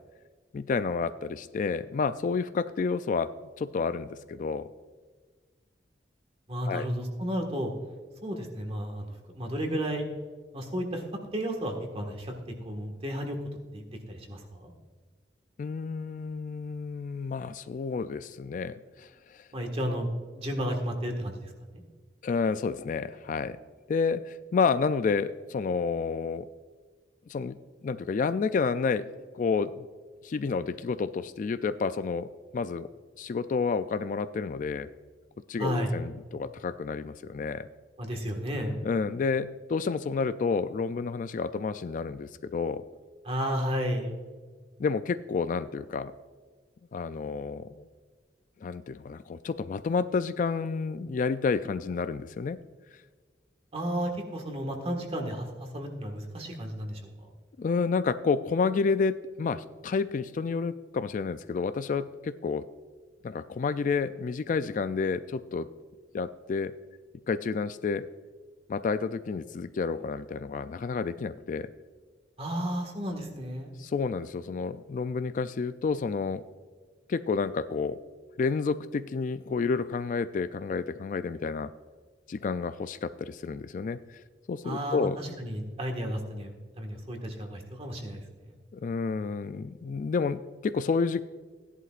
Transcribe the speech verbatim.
みたいなのがあったりして、まあそういう不確定要素はちょっとあるんですけど、まあ、はい。なるほど。そうなると、そうですね、まあ、あの、ふくまあ、どれぐらい、まあ、そういった不確定要素は結構、あの、比較的こう、もう前半に置くことってできたりしますか？うーん、まあそうですね。まあ、一応、あの、順番が決まってるって感じですかね？うん、そうですね。はい。で、まあなので、その、その、なんていうか、やんなきゃなんない、こう、日々の出来事として言うと、やっぱその、まず仕事はお金もらってるので、こっちが優はい。先度が高くなりますよね。まあ、ですよね。うん、で、どうしてもそうなると、論文の話が後回しになるんですけど、ああ、はい。でも結構なんていうか、あの、なんていうのかな、こうちょっとまとまった時間やりたい感じになるんですよね。ああ、結構その、まあ、短時間では挟むっていうのは難しい感じなんでしょうか？うん、なんかこう細切れで、まあ、タイプに人によるかもしれないですけど、私は結構なんか細切れ、短い時間でちょっとやって、一回中断して、また空いた時に続きやろうかなみたいなのがなかなかできなくて、ああ、そうなんですね。そうなんですよ。その論文に関して言うと、その結構なんかこう、連続的にこういろいろ考えて考えて考えてみたいな時間が欲しかったりするんですよね。そうするああ、ま、と、確かにアイデアを出すたにはためにはそういった時間が必要かもしれないですね。うーん、でも結構そういうじ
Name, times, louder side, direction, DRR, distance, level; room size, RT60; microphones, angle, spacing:
voice 1, 0.5-3.3 3.6-4.7 6.7-6.9 15.6-19.4 22.2-23.6 23.9-26.5 27.3-29.1 29.3-29.9 30.2-32.9 33.2-34.9 35.5-37.7 38.8-42.8 44.8-46.1 46.9-47.9 48.6-52.6 57.6-62.7 63.2-65.7 66.1-66.7 67.3-68.1 68.7-71.7 73.8-76.4 77.1-78.0 78.4-81.7 82.3-84.0 84.5-85.4 88.7-91.2, left 5 dB, 45° left, 12 dB, 0.3 m, -30 dB
voice 2, 6.5-7.7 8.2-10.0 10.5-11.0 11.3-12.3 12.6-13.4 13.7-14.7 19.5-20.1 20.3-21.8 35.6-35.9 38.0-38.7 43.2-44.1 53.7-57.3 72.4-73.7 84.6-88.2 88.5-88.6, equal, 30° right, 3 dB, 1.6 m, -33 dB
16.0 x 11.0 x 2.5 m, 1.5 s
head